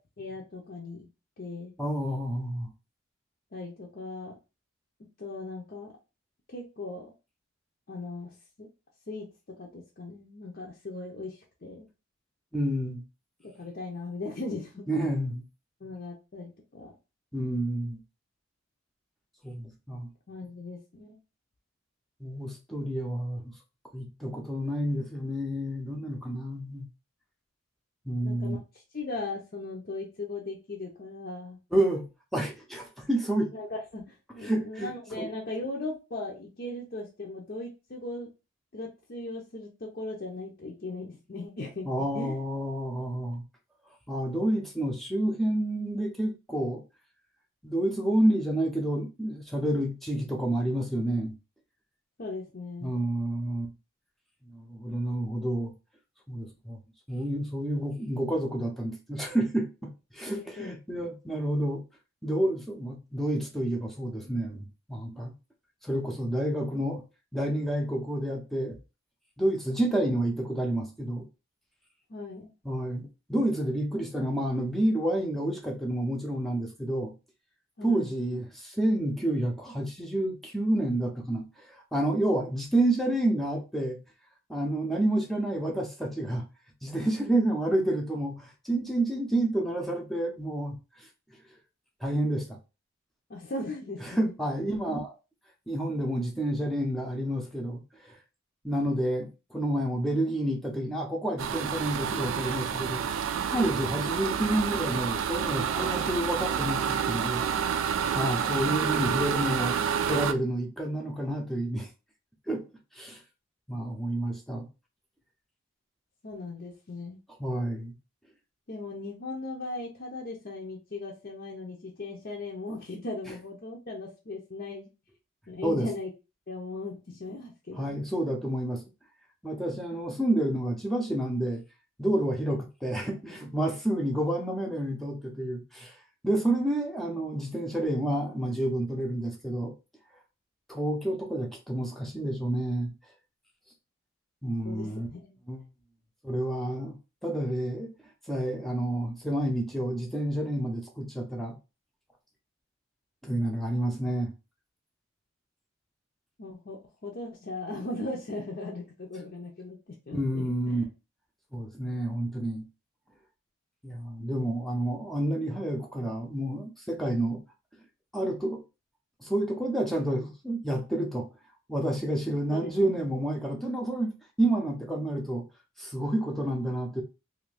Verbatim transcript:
部屋とかに行ってああ、たりとか、あとはなんか結構あのス、スイーツとかですかね。なんかすごい美味しくて、うん、で食べたいなみたいな感じのねものがあったりとか、え、うん、そうですか。感じですね。オーストリアはそこ行ったことないんですよね。どうなのかな。うなんかまあん、父がそのドイツ語できるから、うん、あ、やっぱりそういう、なんかそ、なので、そう、なんかヨーロッパ行けるとしても、ドイツ語が通用するところじゃないといけないですね、逆あに。あ、あ、ドイツの周辺で結構、ドイツ語オンリーじゃないけど、喋る地域とかもありますよね。そうですうーね。ん、なるほど、なるほど。そうですか。そういう、そういうご、ご家族だったんですね。そういや、なるほど。ド、そうまドイツといえばそうですね。まあなんか、それこそ大学の第二外国語であって、ドイツ自体には行ったことありますけど、はい。はい、ドイツでびっくりしたのは、まあ、あのビール、ワインが美味しかったのももちろんなんですけど、当はい。時、せんきゅうひゃくはちじゅうきゅうねんだったかな。あの、要は自転車レーンがあって、あの、何も知らない私たちが自転車レーンを歩いてるともう、チンチンチンチンと鳴らされて、もう大変でした。あ、そうなんですね。はい、今、日本でも自転車レーンがありますけど、なので、この前もベルギーに行った時に、あ、ここは自転車レーンですよ、わかりますけど、当時はちじゅうきゅうねんぐらいまでそういうのを人が分かってなかったので、ああ、そういうふうに触れるのはトラベルの一環なのかなというふうにまあ思いました。はそうなんですね。い。でも日本の場合、ただでさえ道が狭いのに自転車レーン設けたらもう歩道者のスペースない、ないそうです。んじゃないかって思ってしまいますけど。はい、そうだと思います。私、あの、住んでるのが千葉市なんで、道路は広くってまっすぐにごばんの目のように通ってという。で、それで、あの、自転車レーンは、まあ、十分取れるんですけど、東京とかじゃきっと難しいんでしょうね。うそうですよん。ね。それは、ただでさえ、あの、狭い道を自転車レーンまで作っちゃったら、というのがありますね。もうほ歩道者、歩道者が歩くところがなくなってしまうっていう。ん、そうですね、本当に。いや、でも、あの、あんなに早くから、もう世界のあると、そういうところではちゃんとやってると、私が知る何十そうですね。年も前から、というのは、それ今なんて考えると、すごいことなんだなって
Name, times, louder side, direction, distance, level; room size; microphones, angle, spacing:
voice 1, 0.2-1.1 1.4-1.7 3.5-4.4 5.2-5.9 6.5-7.1 7.9-8.7 9.1-9.3 9.6-11.9 13.5-15.1 15.8-16.9 20.3-21.2 28.2-31.6 33.5-38.3 38.7-42.3 52.2-53.0 60.3-61.1 72.1-72.5 77.8-78.2 93.3-94.3 108.5-108.8 116.2-117.2 118.7-124.9 125.5-126.1 126.5-128.0 144.6-145.4 156.4-159.8 160.1-160.9 172.5-173.1, left 2 dB, 45° left, 0.5 m, -38 dB
voice 2, 1.8-2.7 12.5-13.0 14.9-15.4 17.3-18.0 19.4-20.1 22.2-23.4 23.9-26.9 28.1-28.6 31.7-33.5 34.4-35.3 41.9-43.4 44.1-46.8 47.6-51.3 52.8-53.7 54.5-55.7 56.3-56.8 57.1-61.8 62.2-65.3 65.8-67.0 67.3-68.8 69.4-71.3 72.6-77.1 77.8-84.0 84.5-86.4 86.8-90.7 92.0-92.6 94.0-95.1 95.7-98.2 98.6-103.0 103.5-107.4 107.7-109.8 110.1-111.9 112.5-112.6 112.9-113.2 113.7-114.7 117.4-117.9 125.6-125.9 127.8-128.8 129.4-131.6 132.0-135.9 136.2-139.7 140.7-142.9 144.4-145.1 145.5-145.6 146.2-147.0 147.2-147.9 148.3-151.5 153.2-154.3 160.1-160.8 161.5-162.6 163.8-167.4 168.1-168.6 169.2-171.3 171.7-175.4 175.8-177.0, right 1 dB, ahead, 0.5 m, -29 dB
sound 1, 101.4-110.3, right 7 dB, 70° right, 0.3 m, -29 dB
2.7 x 2.5 x 3.3 m
head